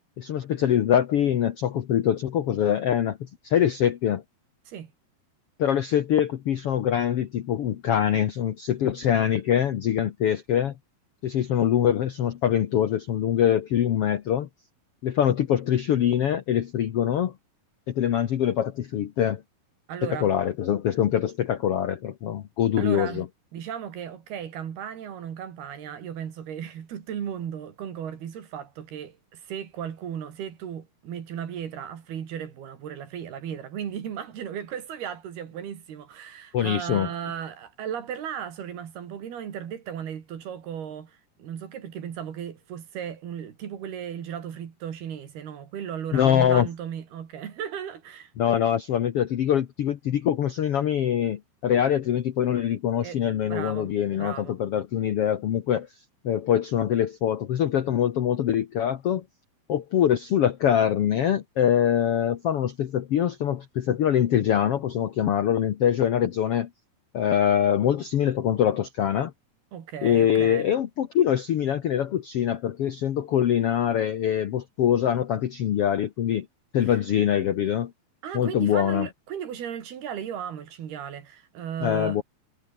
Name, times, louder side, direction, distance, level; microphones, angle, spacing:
voice 1, 0.2-3.2 3.4-4.2 5.6-10.7 11.2-14.5 15.0-17.3 17.9-19.4 20.0-23.2 36.5-37.1 46.1-46.7 48.4-55.9 56.2-59.2 59.7-66.7 67.1-69.3 70.0-76.5 76.7-77.9 78.3-79.1 81.8-82.2, left 10 dB, 90° left, 1.3 m, -24 dB
voice 2, 19.9-20.3 22.8-23.2 23.5-48.3 53.0-53.9 54.2-54.6 69.7-70.7 76.8-77.0 78.2-82.2, right 9 dB, 85° right, 4.7 m, -36 dB
omnidirectional pair, 4.4 m